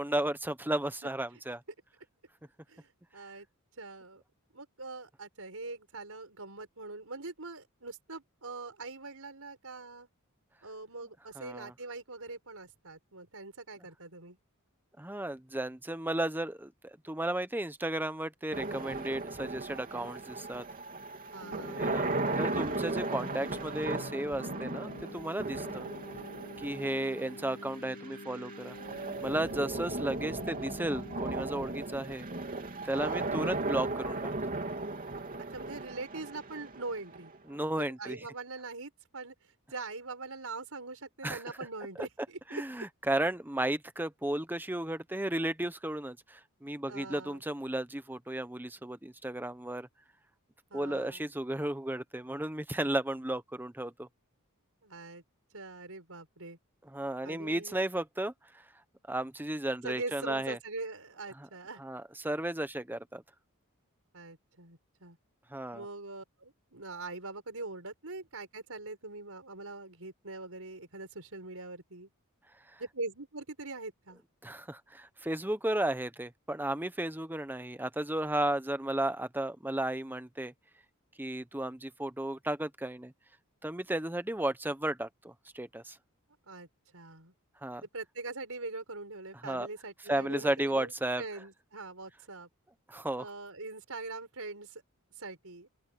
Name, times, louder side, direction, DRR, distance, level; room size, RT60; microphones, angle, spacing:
voice 1, 0.0-1.6 11.4-11.7 15.0-20.6 21.8-22.1 22.4-25.9 26.6-28.8 29.2-32.3 32.8-34.3 37.5-38.3 41.2-41.4 42.0-42.1 42.5-49.9 50.7-54.1 56.9-58.6 59.1-60.6 61.4-61.5 61.8-63.2 65.5-65.9 72.7-72.8 74.4-80.5 81.2-83.1 83.6-86.0 87.6-87.8 89.4-89.7 90.1-91.2 92.9-93.2, right 1 dB, 10° right, 1.0 m, -34 dB
voice 2, 2.7-3.5 3.8-4.2 4.5-10.1 10.6-14.4 21.3-21.9 32.9-33.3 35.4-37.3 37.8-39.3 39.7-42.6 46.9-47.4 50.7-51.3 52.8-52.9 54.8-55.2 55.5-56.6 57.2-57.8 59.8-61.8 64.1-65.2 65.7-72.1 72.8-74.2 86.5-86.7 86.9-87.3 87.8-92.5 93.2-94.8 95.2-95.7, right 3 dB, 65° right, 6.5 m, -43 dB
sound 1, 18.5-37.6, right 2 dB, 40° right, 3.2 m, -36 dB
sound 2, 21.4-31.4, left 1 dB, 45° left, 5.6 m, -47 dB
open air
head